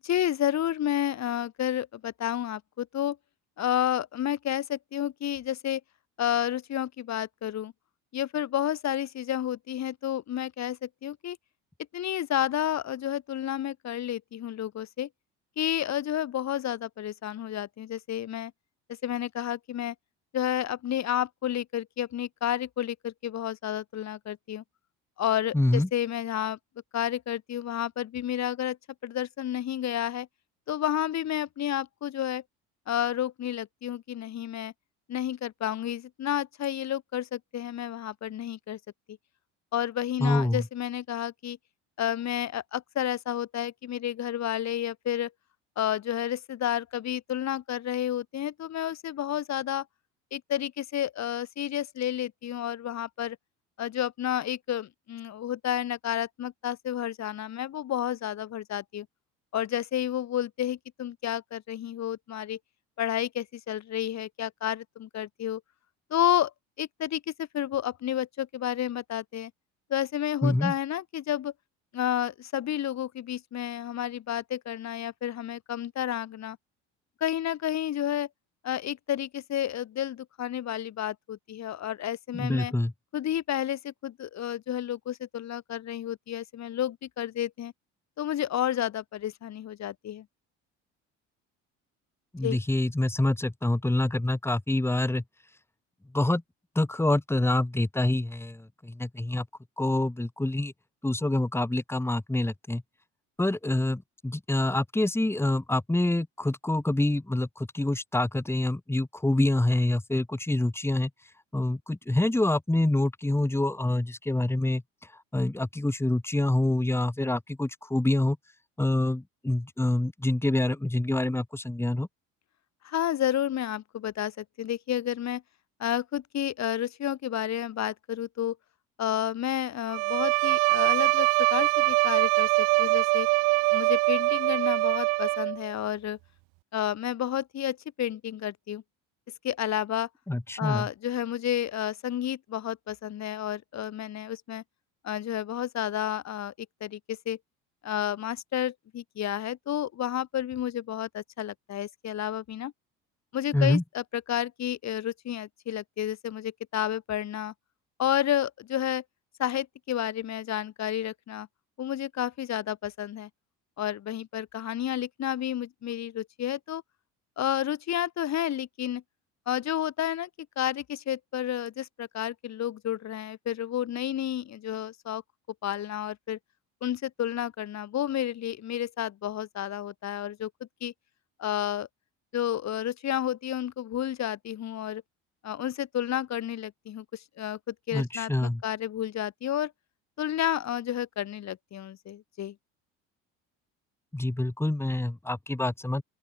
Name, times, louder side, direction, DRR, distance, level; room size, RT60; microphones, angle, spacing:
voice 1, 0.0-3.2 3.6-5.8 6.2-7.7 8.1-11.4 11.9-15.1 15.6-18.5 19.0-19.9 20.3-24.6 25.2-26.6 26.9-28.8 29.0-30.3 30.7-32.4 32.9-34.7 35.1-38.8 39.1-39.2 39.7-41.6 42.0-45.3 45.8-49.9 50.3-53.4 53.8-59.1 59.5-62.6 63.0-65.6 66.1-66.5 66.8-69.5 69.9-71.5 71.9-76.6 77.2-78.3 78.6-82.7 83.1-87.7 88.2-90.3 92.4-92.6 122.8-125.4 125.8-128.6 129.0-133.3 133.7-136.2 136.7-138.8 139.4-140.1 140.6-144.6 145.0-147.4 147.8-152.7 153.3-157.5 158.0-159.0 159.4-161.5 161.8-163.3 163.8-166.8 167.4-169.0 169.5-170.3 170.6-175.2 175.6-176.4 176.8-180.5 180.8-180.9 181.4-181.9 182.3-185.0 185.4-189.7 190.2-192.5, left 11 dB, 50° left, 5.4 m, -31 dB
voice 2, 25.5-25.9 40.2-40.6 70.4-70.7 82.3-82.9 92.3-95.2 96.1-96.4 96.8-99.5 99.8-100.7 101.0-102.8 103.4-111.1 111.5-114.8 115.3-118.4 118.8-122.1 140.3-140.9 153.5-153.8 187.9-188.6 194.1-196.0, left 1 dB, 5° left, 3.7 m, -26 dB
Bowed string instrument, 129.9-135.7, right 31 dB, 75° right, 1.4 m, -23 dB
open air
supercardioid pair, 85°, 33 cm